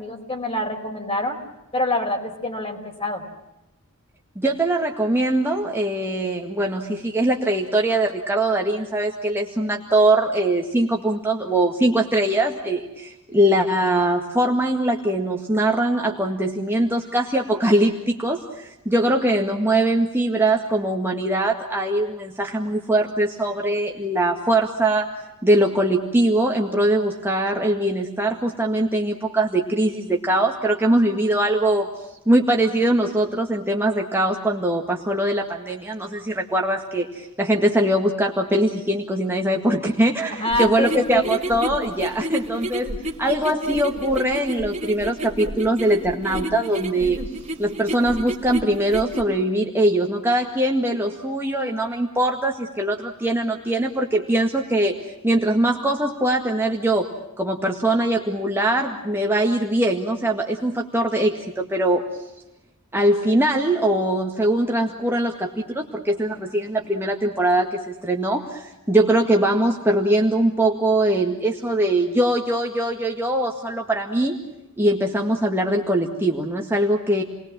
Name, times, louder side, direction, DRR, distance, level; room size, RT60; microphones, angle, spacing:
voice 1, 0.0-1.4 1.7-3.2 40.3-41.2, left 1 dB, 25° left, 3 dB, 4.7 m, -26 dB
voice 2, 4.4-25.1 25.4-31.9 32.3-42.9 43.2-47.2 47.6-55.0 55.2-57.1 57.4-62.0 62.9-74.4 74.8-77.2, right 1 dB, 10° right, 0 dB, 1.9 m, -22 dB
sound 1, 40.5-49.2, equal, 30° right, 3.2 m, -30 dB
29.5 x 21.0 x 7.5 m, 0.95 s
head